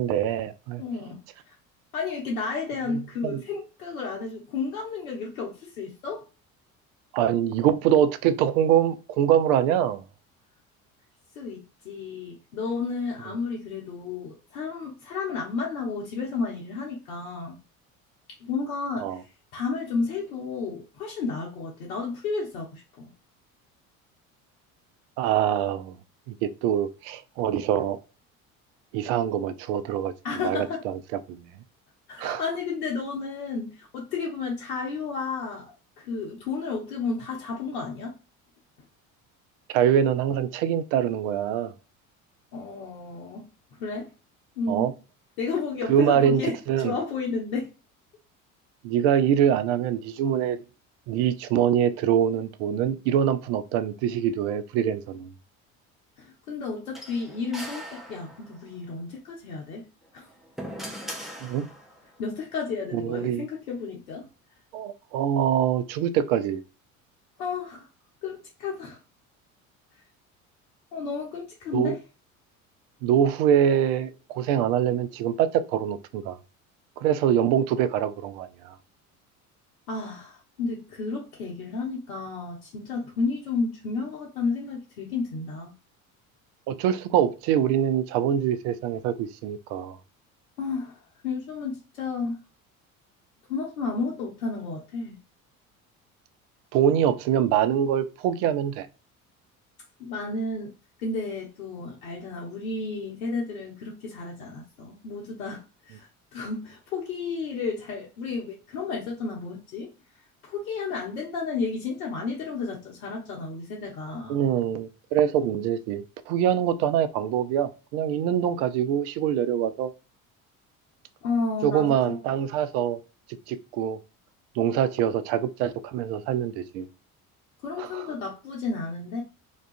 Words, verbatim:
네. 아유 어. 참. 아니 이렇게 나에 대한 그 참. 생각을 안 해 주고 공감 능력이 이렇게 없을 수 있어? 아니 이것보다 어떻게 더 공감 공감을 하냐? 수 있지. 너는 음. 아무리 그래도 사람 사람을 안 만나고 집에서만 일을 하니까 뭔가 어. 밤을 좀 새도 훨씬 나을 것 같아. 나도 프리랜서 하고 싶어. 아 이게 또 어디서 이상한 것만 주워 들어 가지고 말 같지도 않은 소리 하고 있네. 아니 근데 너는 어떻게 보면 자유와 그 돈을 어떻게 보면 다 잡은 거 아니야? 자유에는 항상 책임이 따르는 거야. 어 그래? 음. 어? 내가 보기 그 옆에서 보기에 좋아 말인즉슨 보이는데. 네가 일을 안 하면 네 주문에 네 주머니에 들어오는 돈은 일 원 한 푼 없다는 뜻이기도 해, 프리랜서는. 근데 어차피 일은 야 근데 우리 일 언제까지 해야 돼? 응? 몇 살까지 해야 되는 거야? 우리 생각해 보니까. 어 어 죽을 때까지. 아 끔찍하다. 어 너무 노 끔찍한데? 노후에 고생 안 하려면 지금 바짝 벌어 놓든가. 그래서 연봉 두 배 가라고 그런 거 아니야. 아 근데 그렇게 얘기를 하니까 진짜 돈이 좀 중요한 것 같다는 생각이 들긴 든다. 어쩔 수가 없지. 우리는 자본주의 세상에 살고 있으니까. 아 요즘은 진짜 돈 없으면 아무것도 못하는 것 같아. 돈이 없으면 많은 걸 포기하면 돼. 많은 근데 또 알잖아. 우리 세대들은 그렇게 자라지 않았어. 모두 다 음. 포기를 잘 우리 왜 그런 말 있었잖아. 뭐였지? 포기하면 안 된다는 얘기 진짜 많이 들으면서 자 자랐잖아, 우리 세대가. 음 그래서 문제지. 포기하는 것도 하나의 방법이야. 그냥 있는 돈 가지고 시골 내려가서 어 나도 조그마한 땅 사서 집 짓고 농사 지어서 자급자족하면서 살면 되지. 그런 삶도 나쁘진 않은데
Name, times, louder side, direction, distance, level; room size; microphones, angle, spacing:
voice 1, 0.0-0.8 3.2-3.4 7.1-10.0 19.0-19.2 25.2-26.0 26.3-28.0 28.9-30.1 30.4-31.5 32.2-32.4 39.7-41.7 44.7-44.9 45.9-46.4 46.7-47.0 48.8-50.6 51.1-55.3 61.4-61.7 62.9-63.4 64.7-66.6 71.7-72.0 73.0-76.4 77.0-78.7 86.7-90.0 96.7-98.9 114.3-119.9 121.6-123.0 123.5-124.0 124.6-126.9 127.8-128.1, right 9 dB, 60° right, 0.5 m, -24 dB
voice 2, 0.8-1.5 1.9-6.2 11.4-17.6 18.4-19.2 19.5-23.1 30.2-30.8 32.1-38.1 42.5-43.5 43.8-44.1 44.6-44.9 45.4-46.6 46.8-47.7 56.2-59.9 60.1-60.3 62.2-64.3 67.4-67.9 68.2-69.0 70.9-72.0 79.9-85.7 90.6-92.4 93.5-95.2 100.0-100.7 101.0-109.9 110.4-114.4 121.2-121.9 127.6-129.2, left 4 dB, 85° left, 0.8 m, -32 dB
sound 1, 57.0-58.7 60.0-62.1, equal, ahead, 0.4 m, -40 dB
2.3 x 2.3 x 2.5 m
hypercardioid pair, 65°, 42 cm